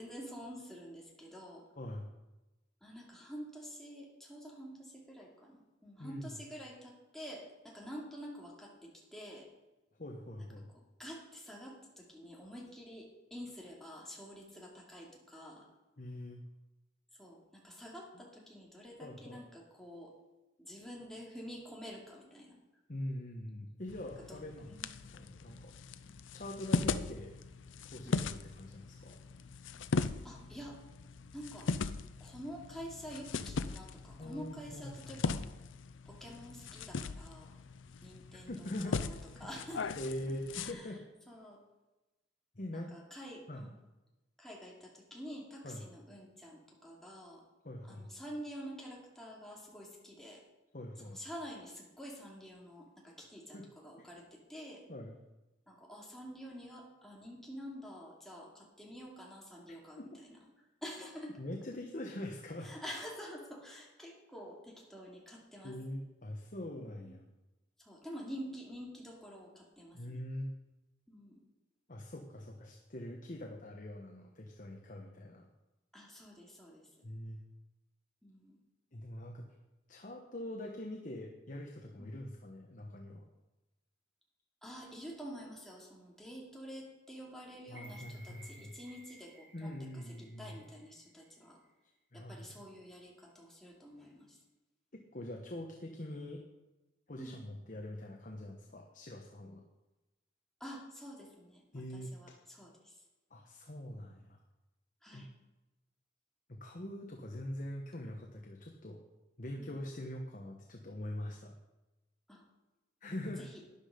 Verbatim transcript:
全然損するんですけど、はい、あなんか半年ちょうど半年ぐらいかな、うん、半年ぐらい経ってなんかなんとなく分かってきて、はいはいはい、なんかこうガッて下がった時に思いっきりインすれば勝率が高いとか、うん、そうなんか下がった時にどれだけなんかこう自分で踏み込めるかみたいな。うんうんうん。えじゃあなんかチャートだけ見て投資するって感じなんですか？あいやなんかこの会社よく聞くなとか、この会社例えばポケモン好きだから任天堂とかえー、そうなんか海、うん、海外行った時にタクシーのうんちゃんとかが、はいはい、あのサンリオのキャラクターがすごい好きで、はいはい、その車内にすっごいサンリオのなんかキティちゃんとかが置かれてて、はい、なんかあサンリオにあ人気なんだじゃあ買ってみようかなサンリオ買うみたいなめっちゃ適当じゃないですかそうそう結構適当に買ってます、えー、あそうなんや。そうでも人気人気どころを買ってますね。うん、あそっかそっか知ってる聞いたことあるようなのを適当に買うみたいな。あそうですそうです、えーうん、でもなんかチャートだけ見てやる人とかもいるんですかね中には。あいると思いますよ。そのデイトレって呼ばれるような人たちいちにちでこうポンって稼ぎたいみたいな人たちはやっぱりそういうやり方をすると思います。結構じゃあ長期的にポジション持ってやるみたいな感じなんですか白さんは。あそうですね私はそうです、えー、あそうなんや。はい買うとか全然興味なかったけどちょっと勉強してみようかなってちょっと思いました。あぜひ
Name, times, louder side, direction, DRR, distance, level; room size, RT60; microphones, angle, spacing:
voice 1, 0.0-1.6 2.8-9.5 11.0-15.7 17.2-20.1 20.6-22.6 24.3-24.4 24.7-25.0 26.0-26.2 28.0-28.2 30.2-30.8 31.3-31.7 32.2-35.4 36.0-37.6 38.0-40.0 40.5-40.9 41.3-41.6 42.7-43.7 44.4-47.4 47.8-50.4 51.0-54.8 55.7-60.4 60.8-61.4 62.6-65.7 66.7-67.2 67.8-70.2 71.1-71.4 75.9-76.9 78.2-78.6 82.0-82.2 84.6-91.6 92.1-94.4 97.2-97.4 100.6-101.6 101.9-103.0 105.0-105.3 109.6-109.7 112.3-112.4 113.4-113.6, equal, ahead, -3 dB, 2.6 m, -48 dB
voice 2, 1.8-2.1 6.0-6.4 10.0-10.7 16.0-16.4 19.0-19.4 22.9-24.7 25.1-25.7 26.3-27.3 27.8-29.2 34.2-35.5 38.5-39.5 39.8-41.0 42.5-42.9 43.5-43.7 45.6-45.8 47.6-48.1 50.7-51.2 53.5-53.6 54.0-54.1 54.9-55.2 59.7-60.2 61.4-62.7 65.6-67.2 69.9-70.5 71.9-75.5 77.0-77.4 78.9-79.4 79.9-83.2 87.7-88.7 89.5-90.6 92.1-92.4 94.9-96.4 97.1-99.6 101.7-102.1 103.3-104.4 105.1-105.2 106.5-109.0 109.4-111.5 113.0-113.4, left 1 dB, 45° left, 2 dB, 1.2 m, -43 dB
sound 1, 23.9-40.7, left 4 dB, 90° left, 0.5 m, -39 dB
sound 2, 87.7-91.8 92.2-92.3, right 1 dB, 70° right, 2.4 m, -58 dB
12.5 x 9.9 x 5.2 m, 1.0 s
head